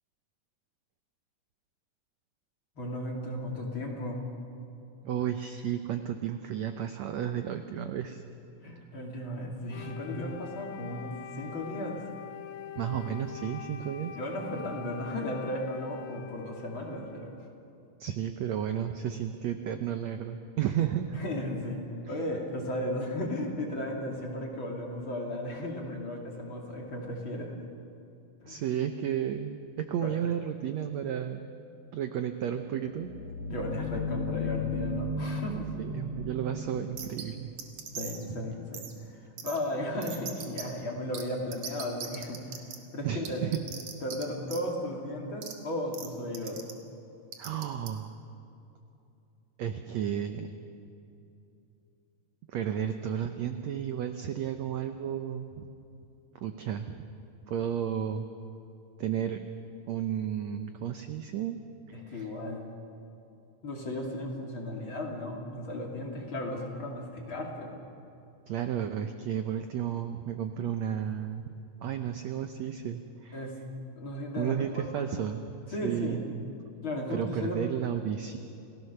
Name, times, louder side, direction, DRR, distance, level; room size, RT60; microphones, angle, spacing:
voice 1, 2.8-4.2 8.6-12.0 14.2-17.3 21.1-21.8 22.1-27.5 28.4-28.6 30.0-30.1 33.5-35.7 37.9-42.6 42.9-43.4 44.0-46.6 61.9-62.6 63.6-67.8 73.3-73.6 74.0-75.1 75.7-76.2 76.8-77.6, left 1 dB, 35° left, -1 dB, 3.2 m, -35 dB
voice 2, 5.0-8.2 12.8-14.2 18.0-21.1 28.5-31.5 31.9-33.1 35.8-37.5 43.0-43.7 47.4-48.1 49.6-50.5 52.5-55.7 56.3-57.0 57.5-58.3 59.0-59.5 59.9-61.6 61.9-62.3 68.5-71.5 71.8-73.4 74.4-75.4 75.7-76.5 77.1-78.4, right 9 dB, 75° right, 7 dB, 1.6 m, -33 dB
Wind instrument woodwind instrument, 9.7-17.4, left 10 dB, 80° left, 2.6 m, -45 dB
sound 1, 32.4-37.9, left 3 dB, 65° left, 6.7 m, -36 dB
sound 2, 37.0-37.2 37.6-38.2 38.7-38.9 39.4-39.6 40.0-40.6 41.1-41.2 41.5-42.8 43.2-44.2 44.5-44.6 45.4-45.5 45.9-46.1 46.3-46.7 47.3-47.9, right 7 dB, 60° right, 2.8 m, -39 dB
28.5 x 18.0 x 6.8 m, 2.8 s
omnidirectional pair, 4.1 m